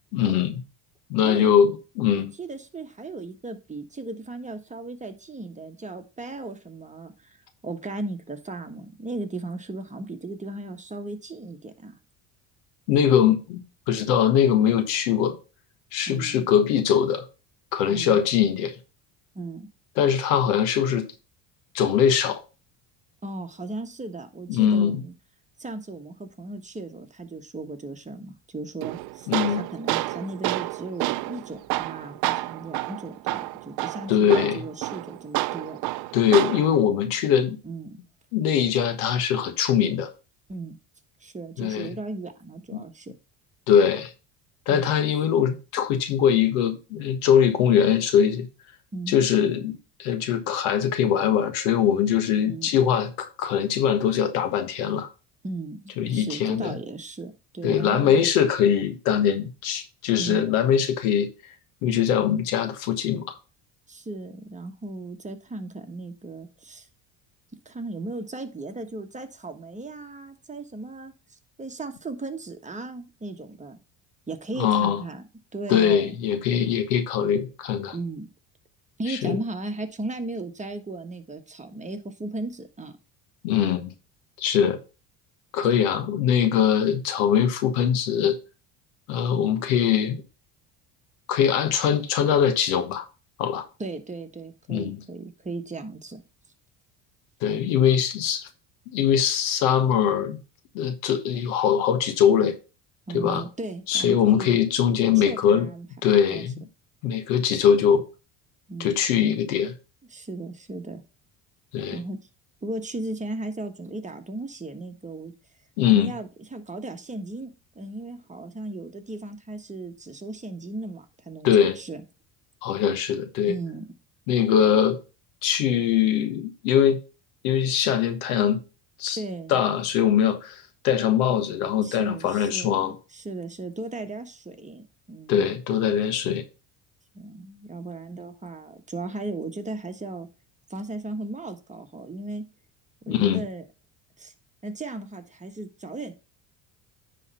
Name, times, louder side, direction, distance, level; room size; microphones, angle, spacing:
voice 1, 0.1-0.6 1.1-2.3 12.9-13.6 13.9-15.4 15.9-17.2 17.7-18.7 20.0-21.1 21.7-22.4 24.5-25.0 29.3-29.6 34.1-34.6 36.1-37.6 38.3-40.1 41.6-41.9 42.7-42.8 43.7-44.1 44.7-48.5 49.1-55.1 56.0-56.8 57.6-61.3 61.8-63.4 74.6-75.0 75.7-77.9 79.1-79.4 83.4-83.9 84.4-84.8 85.5-88.4 89.1-90.2 91.3-93.1 93.4-93.7 94.7-95.0 97.4-98.5 98.9-100.4 100.7-102.5 103.1-103.4 103.9-105.7 106.0-106.6 107.0-108.0 108.8-109.7 111.7-112.0 115.8-116.1 121.4-121.7 122.6-123.5 124.3-125.0 125.4-127.0 127.4-128.6 129.0-129.2 129.5-132.9 135.3-136.4 143.1-143.4, left 8 dB, 85° left, 1.2 m, -22 dB
voice 2, 2.2-7.4 7.6-12.0 16.1-16.5 17.8-18.2 19.3-19.7 23.2-25.1 25.6-35.8 37.6-38.0 40.5-40.8 41.2-43.1 44.7-44.9 48.9-49.2 52.4-52.7 55.4-58.2 60.2-60.5 63.9-66.9 67.6-73.8 74.3-75.2 75.5-76.2 77.9-78.3 79.0-82.9 93.8-96.2 103.1-104.6 105.1-105.9 106.3-106.5 108.7-109.0 110.1-111.0 111.9-112.2 112.6-115.3 115.9-122.0 123.5-123.9 129.1-129.6 131.8-135.4 137.1-140.3 140.7-142.4 143.1-143.7 144.2-144.3 144.6-146.1, right 2 dB, 15° right, 1.3 m, -36 dB
Tools, 28.8-36.8, right 19 dB, 65° right, 0.5 m, -29 dB
9.8 x 3.3 x 5.5 m
supercardioid pair, 90°, 41 cm